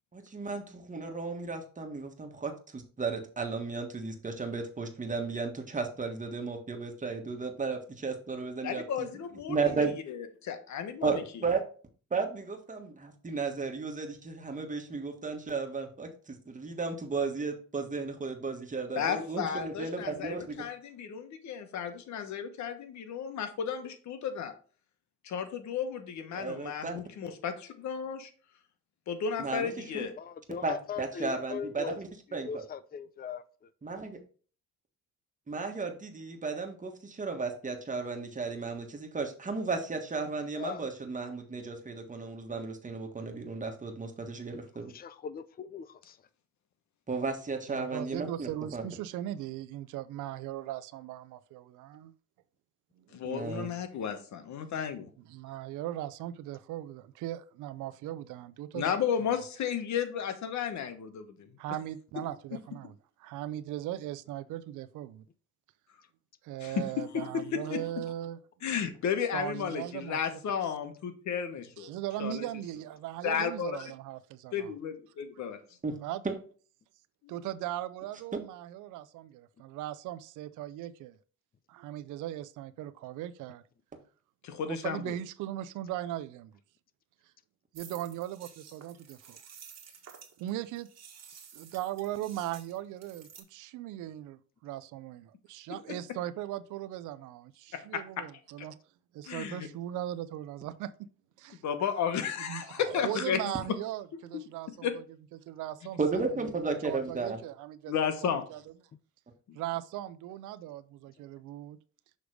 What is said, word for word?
حاجی من تو خونه راه میرفتم میگفتم خاک تو سرت، الان میان تو دیسکاشن بهت پشت میدن میگن تو کسباری زاده مافیا بهت رای دو داد نرفتی کسبا رو بزنی ولی رفتی بازی رو بردی نظر دیگه. چه امیر مالکی بعد بعد میگفتم رفتی نظری و زدی که همه بهش میگفتن شهروند. خاک تو ریدم تو بازی با ذهن خودت بازی کردم. بعد برو گم شو فرداش ذهن نظری رو بقیه. کردیم بیرون دیگه فرداش نظری رو کردیم بیرون. من خودم بهش دو دادم، چهار تا دو آورد دیگه. من و آره محمود بعد که مثبتش رو داشت با دو نفر محمود که دیگه. آه، چه دو نفر بد شهروندی پیدا بعدم میگه چرا این کار سطح اینجا رفته. من میگه مهیار دیدی بعدم گفتی چرا وصیت شهروندی کردی محمود، کسی کارش همون وصیت شهروندی من باعث شد محمود نجات پیدا کنه اون روز من میرسته اینو بکنه بیرون، رفته بود مثبتشو گرفته بود. چه خدا پول می‌خواستن با وصیت شهروندی من. دو سه روز پیشو شنیدی اینجا مهیار و رسام با هم مافیا بودن؟ اونو نگو اصلا، اونو نگو. مهیار و رسام تو دفاع بودن، توی نه مافیا بودن دو تا. نه بابا ما سیویه اصلا رای نمی‌برده بودیم. حمید نه نه تو دفاع نبودن. حمید رضا اسنایپر تو دفاع بود. ببین امیر مالکی رسام تو ترنش شد دارم میگم دیگه درباره حرف بزنم. بگو بگو بعد دو تا درباره رو مهیار و رسام گرفتن. رسام سه تا یک حمید رضا اسنایپر رو کاور کرد که خودش هم به هیچ کدومشون رای ندید. امروز یه دانیال با فسادان تو دفاع. اون یکی درباره رو مهیار گرفت. تو چی میگه این رسام و اینا؟ اسنایپر باید تو رو بزنه. چی بابا؟ اسنایپر شعور نداره تو رو نزنه. بابا آقا خود مهیار که داشت رسام تاگت می‌کرد که رسام خودت مذاکره بود. رسام رسام دو نداد، مذاکره بود.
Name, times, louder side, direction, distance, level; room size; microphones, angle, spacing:
voice 1, 0.1-9.1 9.5-9.9 11.0-11.6 12.1-20.6 26.3-27.0 29.4-30.1 30.6-32.6 33.8-34.2 35.5-44.9 47.1-48.8 53.2-53.7 75.8-75.9 76.2-76.4 78.3-78.4 106.0-107.4, right 4 dB, 25° right, 1.4 m, -34 dB
voice 2, 8.6-9.7 10.1-11.2 18.9-24.5 25.2-28.3 29.1-30.1 53.1-55.1 58.7-61.5 66.6-66.8 67.1-67.8 68.6-71.9 72.2-72.4 73.2-73.8 74.5-75.6 77.2-77.3 84.4-85.1 97.7-98.0 99.2-99.7 101.6-103.5 104.8-104.9 107.9-108.4 109.5-109.6, left 7 dB, 70° left, 1.1 m, -33 dB
voice 3, 30.2-32.0 32.3-33.4 40.5-40.8 44.9-46.2, left 7 dB, 30° left, 0.5 m, -39 dB
voice 4, 47.7-52.1 53.0-53.1 55.3-58.9 61.6-62.9 63.2-65.3 66.4-68.4 69.3-70.2 71.8-74.7 76.0-76.2 77.3-81.2 81.7-83.6 84.7-86.5 87.7-89.4 90.4-90.9 91.5-98.8 99.1-100.9 101.4-101.6 102.4-105.0 105.3-106.0 106.3-106.5 106.8-108.6 109.5-111.8, right 13 dB, 90° right, 0.5 m, -38 dB
sound 1, 87.7-93.4, right 7 dB, 60° right, 1.5 m, -52 dB
6.4 x 3.4 x 4.8 m
cardioid pair, 90°, 30 cm